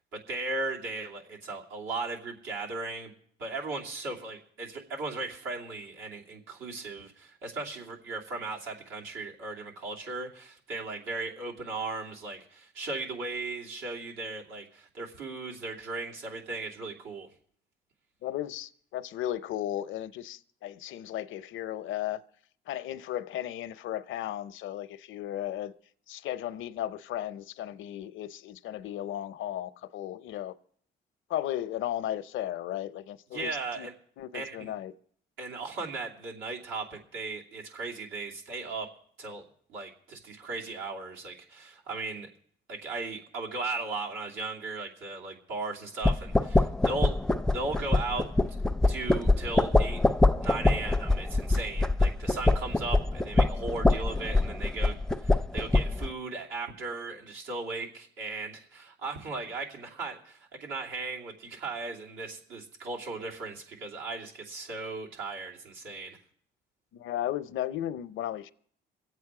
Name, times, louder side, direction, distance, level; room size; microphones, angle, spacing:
voice 1, 0.1-3.1 3.4-17.3 33.3-33.9 34.3-34.7 35.4-38.9 39.2-39.4 39.7-42.3 42.7-47.2 47.5-48.3 48.9-50.0 50.4-54.9 55.2-66.2, right 3 dB, 90° right, 2.9 m, -37 dB
voice 2, 18.2-22.2 22.7-25.7 26.1-30.5 31.3-33.5 33.8-33.9 34.2-34.9 66.9-68.5, left 12 dB, 80° left, 0.6 m, -35 dB
sound 1, 46.0-56.1, left 2 dB, 5° left, 0.5 m, -25 dB
23.5 x 8.3 x 4.8 m
cardioid pair, 90°, 20 cm